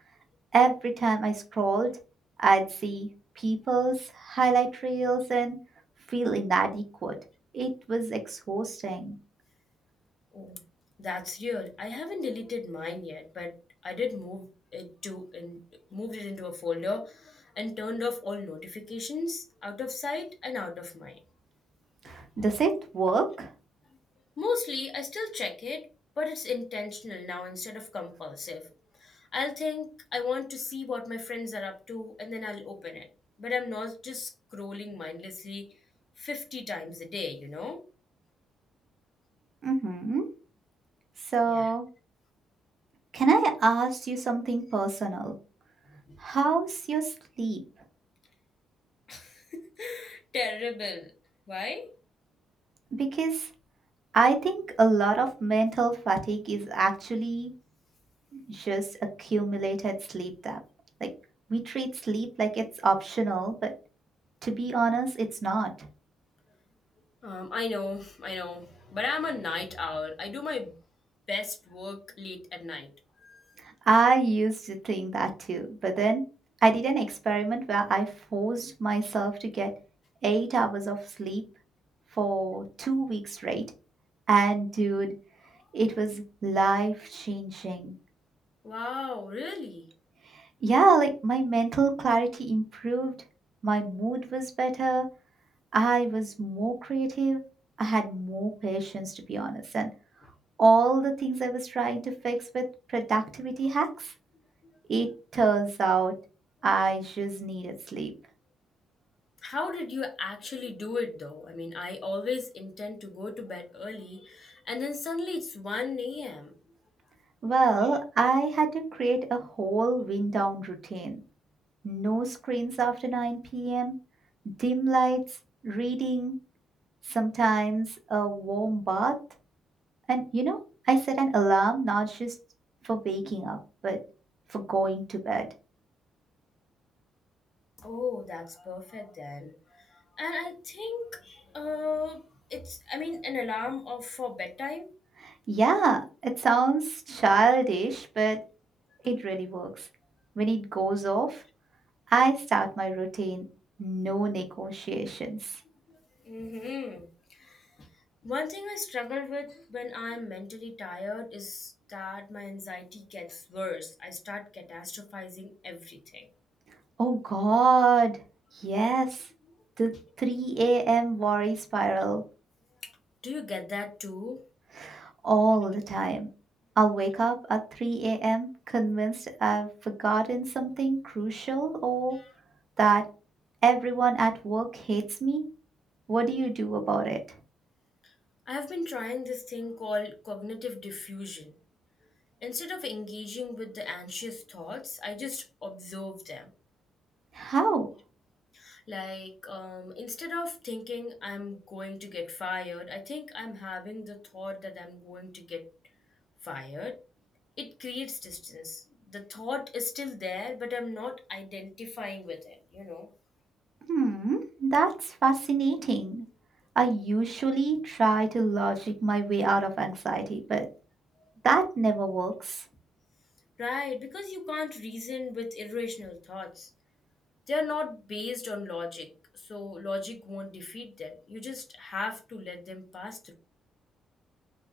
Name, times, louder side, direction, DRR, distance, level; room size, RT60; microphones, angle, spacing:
voice 1, 0.5-1.9 2.4-3.1 3.4-5.6 6.1-7.2 7.5-9.1 22.0-23.5 39.6-40.3 41.3-41.8 43.1-45.4 46.2-47.6 53.0-53.5 54.1-57.5 58.3-58.9 59.2-60.6 61.0-61.1 61.5-63.7 64.4-65.7 73.9-76.2 76.6-79.7 80.2-81.4 82.2-83.6 84.3-85.1 85.7-87.9 90.6-93.2 93.6-95.1 95.7-97.4 97.8-99.9 100.6-102.7 102.9-104.1 104.9-105.1 105.3-106.1 106.6-108.1 117.4-121.2 121.8-123.9 124.6-125.2 125.6-126.4 127.1-129.1 130.1-130.6 130.8-132.3 132.9-133.6 133.8-134.0 134.5-135.5 145.2-148.4 149.1-149.9 150.4-151.4 152.1-153.4 153.8-155.6 167.0-168.2 168.6-169.3 169.8-172.2 174.8-176.3 176.8-182.2 182.8-183.0 183.6-185.4 186.1-187.2 197.3-197.9 213.9-216.2 216.8-220.6 221.4-222.6, right 4 dB, 45° right, 5 dB, 0.5 m, -26 dB
voice 2, 11.0-13.5 13.8-15.6 15.9-21.2 22.0-22.5 24.4-25.9 26.2-28.7 29.0-33.1 33.4-35.7 36.2-37.8 41.4-41.7 46.1-46.2 49.1-51.1 51.5-51.9 67.2-70.8 71.3-72.9 73.2-73.5 88.6-89.9 104.6-104.7 109.4-116.5 117.8-118.0 137.8-142.2 142.5-144.9 155.9-156.0 156.2-157.9 158.2-166.3 172.8-172.9 173.2-174.4 182.1-182.3 188.0-188.1 188.5-191.6 192.4-196.5 198.5-205.6 206.4-207.0 207.6-213.1 223.6-226.7 227.5-233.3, left 4 dB, 45° left, 4 dB, 0.6 m, -36 dB
2.5 x 2.2 x 2.3 m, 0.33 s
cardioid pair, 125°, 0 cm